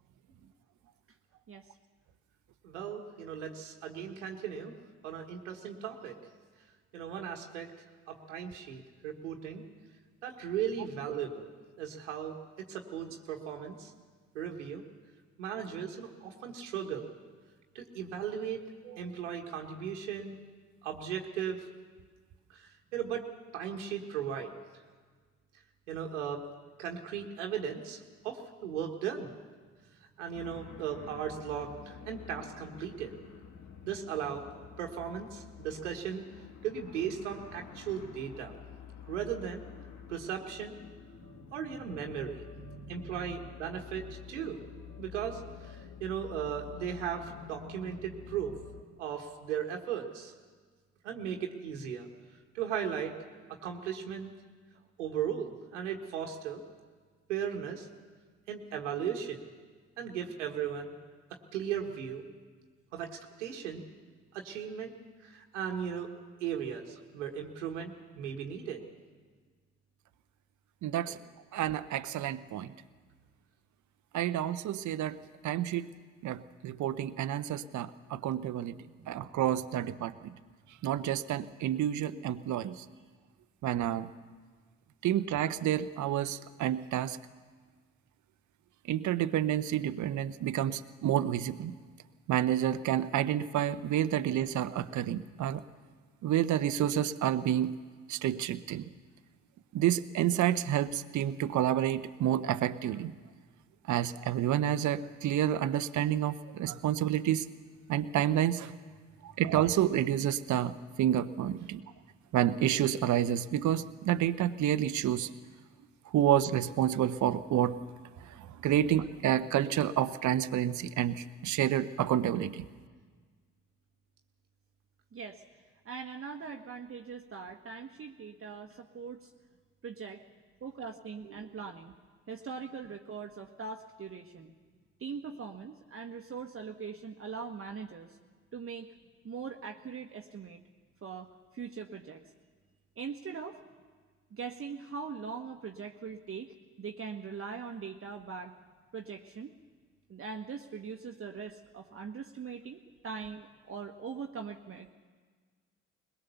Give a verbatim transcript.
Yes. Well, you know, let's again continue on an interesting topic. You know, one aspect of timesheet reporting that really valuable is how it supports performance review. Managers, you know, often struggle to evaluate employee contribution, objective, you know, but timesheet provide, you know, uh, concrete evidence of work done and you know uh, hours logged and tasks completed. This allow performance discussion to be based on actual data rather than perception or you know memory. Employee benefit too because you know uh, they have documented proof of their efforts and make it easier to highlight accomplishment overall, and it foster fairness in evaluation and give everyone a clear view of expectation achievement and you know areas where improvement may be needed. That's an excellent point. I'd also say that timesheet uh, reporting enhances the accountability across the department, not just an individual employees. When a team tracks their hours and tasks, interdependency dependence becomes more visible. Manager can identify where the delays are occurring or where the resources are being stretched thin. These insights helps team to collaborate more effectively as everyone has a clear understanding of responsibilities and timelines. It also reduces the finger pointing when issues arises because the data clearly shows who was responsible for what, creating a culture of transparency and shared accountability. Yes, and another advantage is that timesheet data supports project forecasting and planning, historical records of task duration, team performance, and resource allocation allow managers to make more accurate estimate for future projects. Instead of guessing how long a project will take, they can rely on data backed projection, and this reduces the risk of underestimating time or overcommitment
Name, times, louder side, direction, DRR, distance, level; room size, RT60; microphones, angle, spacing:
voice 1, 2.6-4.7 5.0-6.2 6.9-7.7 8.1-9.6 10.2-11.5 11.8-12.4 12.7-13.9 14.3-14.8 15.4-17.1 17.7-20.3 20.8-21.7 22.5-23.3 23.5-24.5 25.9-26.4 26.8-29.3 30.2-33.1 33.8-34.5 34.8-36.2 36.6-38.5 39.1-39.6 40.1-40.7 41.5-42.4 42.9-44.6 45.0-48.5 49.0-50.3 51.0-52.1 52.5-53.2 53.5-54.3 55.0-56.6 57.3-57.9 58.5-59.4 60.0-60.9 61.5-62.3 62.9-63.8 64.3-64.9 65.2-66.1 66.4-68.8 71.1-71.2 131.2-131.4, right 8 dB, 85° right, 2 dB, 1.5 m, -37 dB
sound 1, 30.3-48.8, left 7 dB, 55° left, 2.2 m, -49 dB
voice 2, 41.1-41.8 42.6-43.3 79.0-79.3 82.6-82.7 109.3-109.4 125.1-129.3 129.8-130.2 130.6-132.0 132.3-134.5 135.0-138.2 138.5-138.9 139.2-140.6 141.0-142.3 143.0-143.6 144.3-148.6 148.9-149.6 150.1-154.9, right 5 dB, 40° right, 3 dB, 1.3 m, -42 dB
voice 3, 70.8-71.2 71.5-72.7 74.1-75.2 75.4-75.9 76.2-78.8 79.1-80.3 80.8-82.8 83.6-84.1 85.0-87.2 88.9-91.7 92.3-95.6 96.2-97.8 98.1-98.8 99.7-103.1 103.9-107.5 107.9-108.7 109.2-111.8 112.3-115.3 116.1-117.8 118.2-122.6, right 11 dB, 55° right, 11 dB, 0.9 m, -29 dB
21.5 x 21.0 x 7.0 m, 1.5 s
hypercardioid pair, 45°, 35 cm